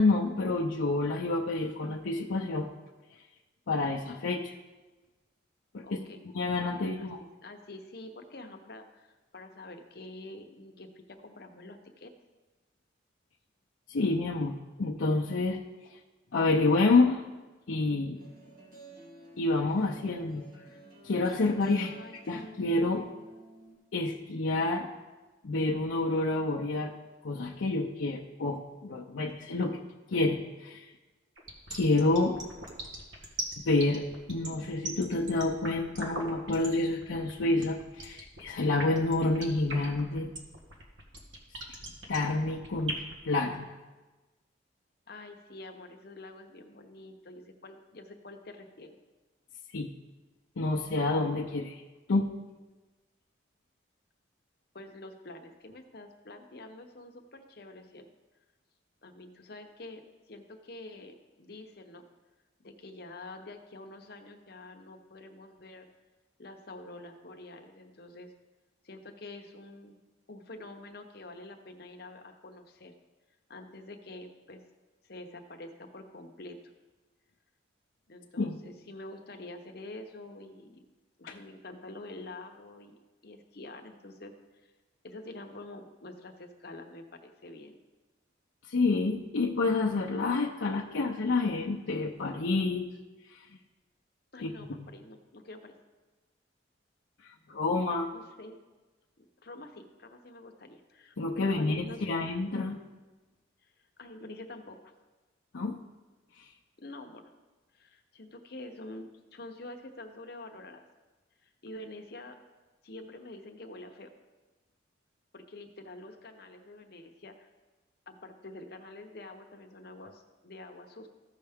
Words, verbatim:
No, pero yo las iba a pedir con anticipación para esa fecha, porque es Ok. que tenía ganas de viajar. Bueno, así sí, porque ajá, para, para saber qué, en qué fecha compramos los tiquetes. Sí, mi amor. Entonces, averigüemos y, y vamos haciendo. Quiero hacer varias actividades, quiero esquiar, ver una aurora boreal, cosas que yo quiero. Ojo, luego me dices lo que tú quieres. Quiero ver, no sé si tú te has dado cuenta, no me acuerdo si eso está en Suiza, ese lago enorme, gigante, estarme contemplar. Ay, sí, amor, esos lagos es bien bonito. Yo sé cuál, yo sé cuál te refieres. Sí, no sé a dónde quieres ir tú. Pues los planes que me estás planteando son súper chéveres, cielo. A mí tú sabes que siento que dicen, ¿no? De que ya de aquí a unos años ya no podremos ver las auroras boreales. Entonces, siento que es un, un fenómeno que vale la pena ir a, a conocer antes de que pues se desaparezca por completo. Sí, Entonces, sí me gustaría hacer eso y ay, me encanta lo del lago y, y esquiar. Entonces, esas serían como nuestras escalas, me parece bien. sí, y pues hacer las escalas que hace la gente, París, Ay, no, amor, París, no, no quiero París. Roma, No sé. Roma sí, Roma sí me gustaría. creo que Pero París no sé. Venecia entra, Ay, Venecia tampoco. ¿no? No, amor. Siento que son, son ciudades que están sobrevaloradas. Y Venecia siempre me dicen que huele a feo. Porque literal los canales de Venecia, aparte de ser canales de agua, también son aguas de agua sucia.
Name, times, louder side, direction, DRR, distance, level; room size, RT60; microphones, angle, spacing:
voice 1, 0.0-2.7 3.7-4.5 5.7-5.8 6.3-7.2 13.9-15.6 16.3-17.2 17.7-18.2 19.4-20.4 21.0-21.9 22.3-23.1 23.9-24.9 25.4-26.9 27.2-29.8 30.1-30.9 31.7-32.4 33.6-34.0 34.3-40.3 41.8-43.7 49.7-49.9 50.6-51.8 52.1-52.3 78.4-78.6 81.3-81.4 88.7-92.9 93.3-93.4 94.4-94.5 97.2-98.1 101.2-102.8 105.5-105.8, left 2 dB, 80° left, -2 dB, 0.6 m, -28 dB
voice 2, 5.8-6.3 6.7-12.1 21.8-22.7 45.1-49.0 54.7-58.1 59.0-62.0 62.6-65.9 66.4-68.3 68.8-70.0 70.3-72.9 73.5-74.6 75.0-76.6 78.1-80.9 81.2-83.0 83.2-84.3 84.6-84.7 85.0-87.8 94.3-95.8 98.1-98.6 99.2-102.2 103.6-103.7 104.0-104.9 106.8-107.3 107.7-110.8 111.4-112.4 112.8-114.1 115.3-117.5 118.1-121.1, left 2 dB, 55° left, 5 dB, 0.9 m, -47 dB
String eckoz, 18.1-23.8, right 2 dB, 45° right, 2.3 m, -52 dB
sound 1, 31.4-43.1, right 1 dB, 75° right, 1.4 m, -39 dB
14.5 x 5.6 x 3.5 m, 1.2 s
head